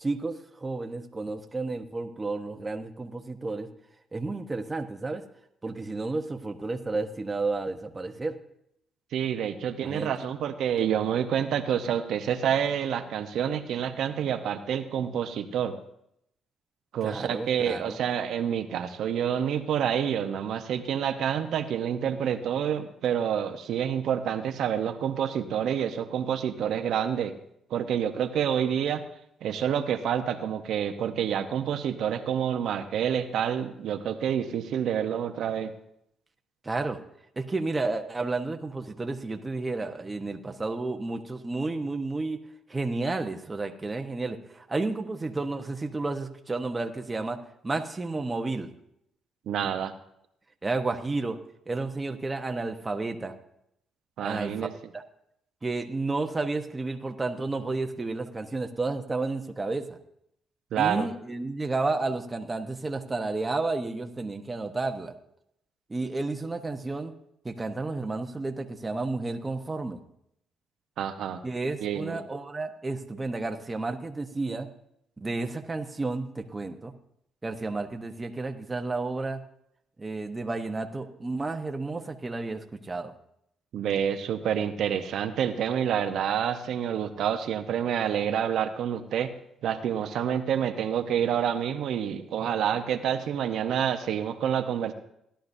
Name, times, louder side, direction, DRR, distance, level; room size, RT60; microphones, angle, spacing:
voice 1, 0.0-3.7 4.1-5.2 5.6-8.4 9.8-10.1 17.0-18.0 36.6-37.0 37.4-42.4 42.7-47.4 47.6-48.7 50.6-51.4 51.7-53.3 54.2-54.7 54.9-55.0 55.6-60.0 60.8-65.1 65.9-67.1 67.4-70.0 71.4-74.7 75.2-76.9 77.4-79.4 80.0-83.1, right 3 dB, 20° right, 5 dB, 1.0 m, -31 dB
voice 2, 9.1-15.8 16.9-27.3 27.7-29.0 29.4-35.7 49.5-49.9 54.2-54.7 60.7-61.1 71.0-71.4 71.8-72.1 83.7-89.3 89.6-94.9, right 9 dB, 75° right, 6 dB, 0.9 m, -28 dB
17.0 x 11.5 x 2.7 m, 0.75 s
cardioid pair, 90°, 0 cm